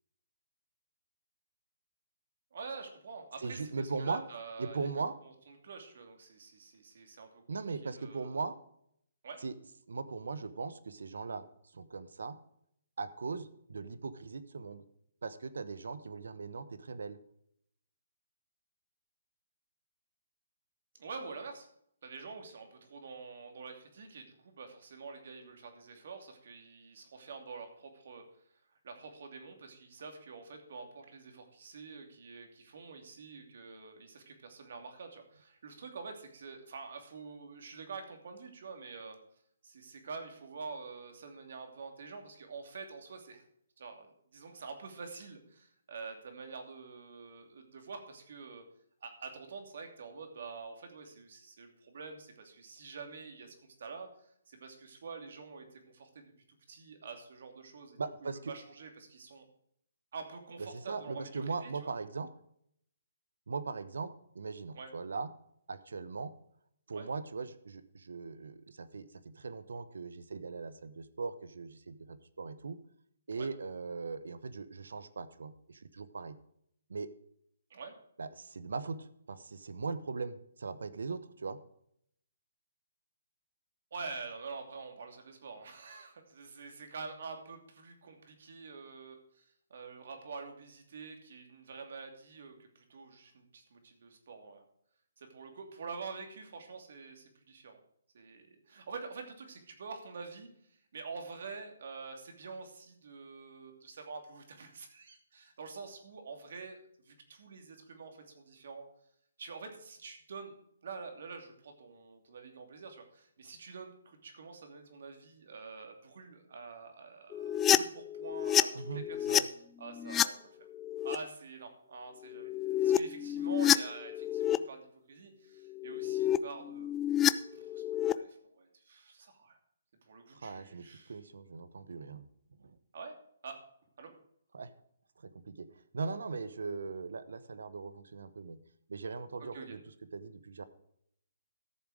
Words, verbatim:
Ouais, ouais, je comprends. C'est Après, juste c'est mais parce que pour là, moi tu et as il pour y a des moi gros sons de cloche, tu vois? Donc c'est c'est c'est c'est c'est un peu non, mais compliqué parce que pour de moi, ouais? c'est c moi, pour moi, je pense que ces gens-là sont comme ça à cause de l'hypocrisie de ce monde. Parce que tu as des gens qui vont lui dire: «Mais non, tu es très belle». Ouais, ou à l'inverse. Tu as des gens où c'est un peu trop dans dans la critique et du coup, bah, forcément les gars, ils veulent faire des efforts, sauf qu'ils se renferment dans leur propre, leur propre démon parce qu'ils savent qu'en fait, peu importe les efforts qu'ils sait heu, qu'ils, heu, qu'ils font, ils sait que ils savent que personne les remarquera, tu vois? Le truc en fait, c'est que c'est enfin, faut je suis d'accord avec ton point de vue, tu vois? Mais, heu, c'est c'est quand même il faut voir, heu, ça de manière un peu intelligente parce qu'en fait, en soi, c'est genre, disons que c'est un peu facile, heu, ta manière de de voir parce que, heu, à à t'entendre, c'est vrai que tu es en mode, bah, en fait, ouais, c'est c'est le problème, c'est parce que si jamais il y a ce constat-là, c'est parce que soit les gens ont été confortés depuis tout petit à ce genre de choses et du Bah, coup ils parce veulent que pas changer parce qu'ils sont un peu bah, c'est confortables ça, dans mais leur parce que moi médiocrité, moi, tu vois? par exemple moi, par exemple, imaginons, tu Ouais, vois, là, actuellement, pour ouais, moi, tu vois, je je je ça fait ça fait très longtemps que j'essaye d'aller à la salle de sport, que je j'essaye de faire du sport et tout ouais, et heu et en fait, je je change pas, tu vois? Et je suis toujours pareil. Mais, ouais. bah, c'est de ma faute. Enfin, c'est c'est moi le problème, ça va pas être les autres, tu vois? Ouais, non, non, après on parle de salle de sport, hein. C'est c'est c'est quand même un peu plus compliqué, heu heu, le rapport à l'obésité qui est une vraie maladie, heu, que plutôt juste une petite motif de sport, ouais. C'est pour le coup pour l'avoir vécu franchement c'est c'est plus différent. C'est en fait en fait le truc c'est que tu peux avoir ton avis, mais en vrai, heu, c'est bien aussi de de savoir un peu où est ta place. Dans le sens où en vrai, vu que tous les êtres humains en fait sont différents, tu en fait si tu donnes là là là là je prends ton ton avis avec grand plaisir, tu vois? Mais si tu donnes que tu commences à donner ton avis, heu, brûle à à brûle pour point à toutes les Mmh. personnes, ah ça, on va pas le faire. Ah c'est non, ah c'est jamais. Parce qu'effectivement, il y a effectivement une part d'hypocrisie, mais aussi une part de oh c'est pas grave, ouais, ça sert à rien. Et pour le coup, Ah là, je tu n'ai plus de connexion, je n'entends plus rien. ah ouais? Ah, allô? Ouais, c'est très compliqué. Non, non, non, mais je là là, ça a l'air de refonctionner un peu, mais mais j'ai rien entendu, en OK, fait, OK. de tout ce que tu as dit depuis que j'ai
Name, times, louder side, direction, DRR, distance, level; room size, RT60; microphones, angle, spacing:
voice 1, 2.5-4.8 5.5-8.4 9.2-9.4 21.0-21.7 22.0-28.2 28.8-39.2 39.6-43.4 43.8-48.6 49.0-56.1 56.7-59.4 60.1-61.9 64.7-64.9 66.9-67.1 73.4-73.5 77.7-77.9 83.9-89.4 89.7-94.6 95.2-97.8 98.1-100.5 100.9-106.8 107.0-108.9 109.4-110.6 110.8-119.4 119.8-120.7 121.0-127.0 127.5-129.6 130.1-131.2 132.9-133.1 133.4-133.6 134.0-134.1 139.5-139.8, right 4 dB, 60° right, 4 dB, 2.9 m, -47 dB
voice 2, 3.4-4.2 4.6-5.2 7.5-8.6 9.4-9.5 9.9-11.4 11.7-12.4 13.0-14.8 15.2-17.2 58.0-58.5 60.6-62.3 63.5-65.3 65.7-66.3 66.9-69.1 69.3-72.8 73.3-76.4 76.9-77.1 78.2-81.6 118.7-119.5 130.3-132.3 132.6-132.8 134.5-134.7 135.2-135.7 135.9-138.6 138.9-139.8 140.1-140.6, right 4 dB, 75° right, 14 dB, 1.0 m, -39 dB
sound 1, 117.3-119.4 119.9-120.3 120.7-121.1 122.3-124.6 125.7-126.4 126.6-128.1, left 11 dB, 15° left, 0.4 m, -29 dB
14.0 x 7.0 x 5.0 m, 0.70 s
hypercardioid pair, 150°, 0 cm